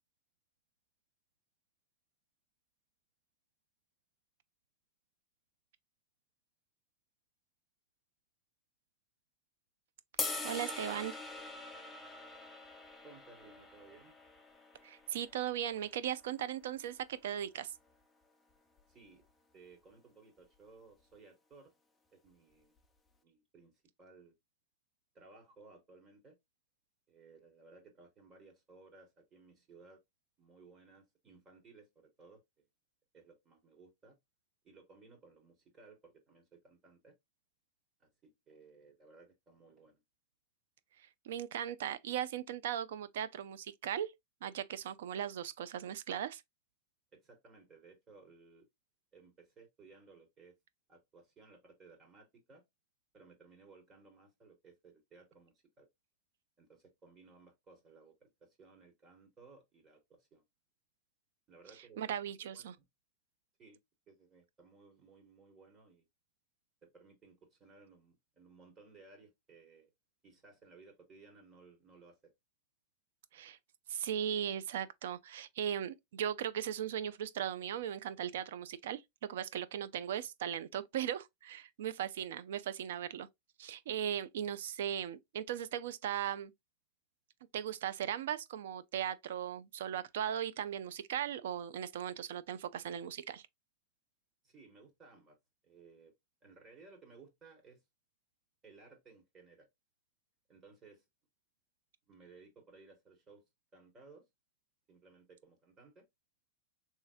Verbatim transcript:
Hola Esteban. ¿Cómo estás, Elena? ¿Todo bien? Sí, todo bien. ¿Me querías contar entonces a qué te dedicas? Sí, te comento un poquito. Yo soy actor, es mi, mi principal trabajo actualmente. Eh, la la verdad que trabajé en varias obras aquí en mi ciudad, muy buenas, infantiles sobre todo, que es lo que más me gusta. Y lo combino con lo musical porque también soy cantante, así que la verdad que está muy bueno. Me encanta. ¿Y has intentado como teatro musical? Ah, ya que son como las dos cosas mezcladas. Exactamente, de hecho l- empecé estudiando lo que es actuación, la parte dramática, pero me terminé volcando más a lo que es el teatro musical. Entonces combino ambas cosas, la vocalización, el canto y la actuación. La verdad que está muy Maravilloso. bueno. Sí, sí, sí, sí, está muy, muy, muy bueno y te permite incursionar en un, en un montón de áreas que quizás en la vida cotidiana no, no lo haces. Sí, exacto. Em, yo creo que ese es un sueño frustrado mío. A mí me encanta el teatro musical. Lo que pasa es que lo que no tengo es talento, pero me fascina, me fascina verlo. Em, y no sé, entonces te gusta, te gusta hacer ambas, como teatro solo actuado y también musical, o en este momento solo te enfocas en el musical. Sí, me gusta ambas. Eh, en realidad lo que me gusta es el arte en general. Entonces me dedico por ir a hacer shows cantados, simplemente como cantante.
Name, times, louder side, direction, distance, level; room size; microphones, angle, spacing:
sound 1, 10.2-16.4, left 3 dB, 10° left, 0.6 m, -43 dB
voice 1, 10.4-11.2 14.8-17.7 41.0-44.1 44.4-46.4 62.0-62.8 73.3-73.6 73.9-79.0 79.3-83.3 83.6-86.5 87.5-93.4, right 10 dB, 80° right, 0.4 m, -38 dB
voice 2, 13.0-14.1 18.9-19.2 19.5-21.7 22.1-22.7 23.2-24.3 25.1-26.4 27.1-30.0 30.4-32.4 33.1-34.2 34.6-37.1 38.0-40.0 47.1-48.7 49.1-50.5 50.9-52.6 53.1-55.9 56.6-60.4 61.5-62.1 62.5-62.6 63.6-63.8 64.1-66.1 66.8-69.9 70.2-72.3 94.4-95.4 95.6-96.1 96.4-97.8 98.6-99.7 100.5-101.0 102.1-104.3 104.9-106.0, right 4 dB, 25° right, 1.6 m, -59 dB
3.5 x 3.2 x 2.5 m
supercardioid pair, 135°, 0 cm